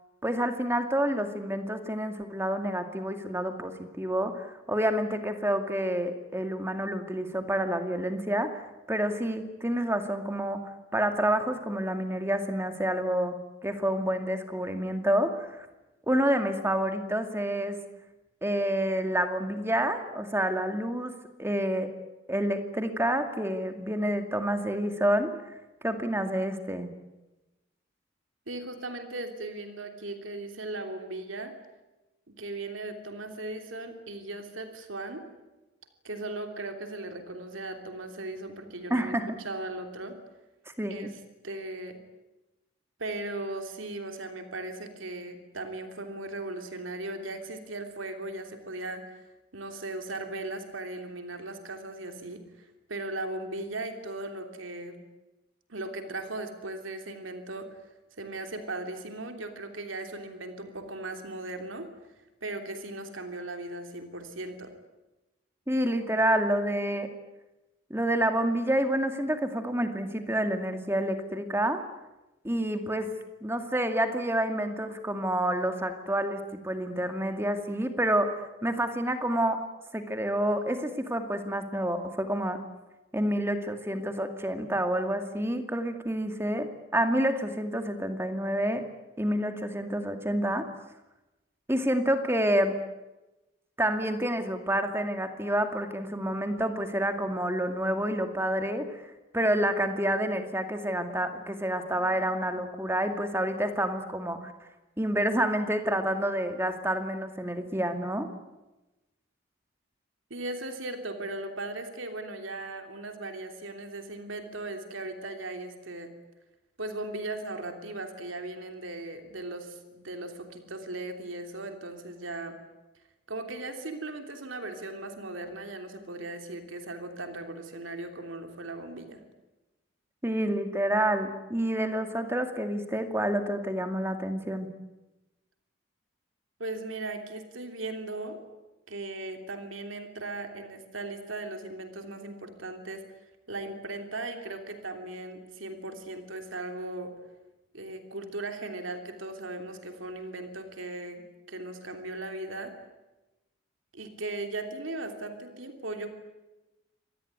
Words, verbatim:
Pues al final todos los inventos tienen su lado negativo y su lado positivo. Obviamente qué feo que el humano lo utilizó para la violencia, pero sí, tienes razón, como para trabajos como la minería se me hace algo que fue un buen descubrimiento. Uno de mis favoritos es eh, la bombilla, o sea, la luz eh, eléctrica que viene de Thomas Edison. ¿Qué opinas de este? Sí, justamente estoy viendo aquí que dice la bombilla, que viene de Thomas Edison y Joseph Swan, que solo creo que se le reconoce a Thomas Edison porque yo no había escuchado al otro. Sí. Este, pero sí, o sea, me parece que también fue muy revolucionario. Ya existía el fuego, ya se podía, no sé, usar velas para iluminar las casas y así, pero la bombilla y todo lo que lo que trajo después de ese invento se me hace padrísimo. Yo creo que ya es un invento un poco más moderno, pero que sí nos cambió la vida al cien por ciento. Sí, literal, lo de, lo de la bombilla, y bueno, siento que fue como el principio de la energía eléctrica, y pues, no sé, ya te lleva a inventos como los actuales, tipo el internet y así, pero me fascina cómo se creó, ese sí fue pues más nuevo, fue como en mil ochocientos ochenta o algo así, creo que aquí dice, a mil ochocientos setenta y nueve y mil ochocientos ochenta. Y siento que también tiene su parte negativa porque en su momento pues era como lo nuevo y lo padre, pero la cantidad de energía que se gasta- que se gastaba era una locura y pues ahorita estamos como inversamente tratando de gastar menos energía, ¿no? Sí, eso es cierto, pero lo padre es que, bueno, ya unas variaciones de ese invento es que ahorita ya hay este, pues bombillas ahorrativas que ya vienen de, de los, de los foquitos L E D y eso, entonces ya, como que ya simplemente es una versión más moderna, ya no se podría decir que es algo tan revolucionario como lo fue la bombilla. Sí, literal. ¿Y de los otros que viste, cuál otro te llamó la atención? Pues mira, aquí estoy viendo que también entra en esta lista de los inventos más importantes la imprenta y creo que también cien por ciento es algo, eh, cultura general, que todos sabemos que fue un invento que, que nos cambió la vida y que ya tiene bastante tiempo. Yo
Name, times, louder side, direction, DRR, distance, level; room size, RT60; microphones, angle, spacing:
voice 1, 0.2-8.6 8.9-10.6 10.9-13.4 13.6-15.7 16.1-17.8 18.4-21.9 22.3-25.3 25.8-26.9 38.9-39.4 40.8-41.1 65.7-67.1 67.9-71.8 72.4-73.1 73.4-79.6 79.9-82.6 83.1-88.8 89.2-90.7 91.7-92.8 93.8-99.0 99.3-104.5 105.0-108.3 130.2-134.7, right 1 dB, 10° right, 6 dB, 2.2 m, -28 dB
voice 2, 28.5-31.5 32.3-35.2 36.0-39.1 39.4-40.2 40.9-41.1 41.4-42.0 43.0-49.2 49.5-55.0 55.7-57.7 58.2-61.9 62.4-64.7 110.3-116.1 116.8-122.6 123.3-129.2 136.6-138.4 138.9-143.0 143.5-147.1 147.7-151.2 151.5-152.7 153.9-156.1, right 2 dB, 85° right, 5 dB, 3.2 m, -38 dB
26.5 x 19.0 x 9.6 m, 1.0 s
head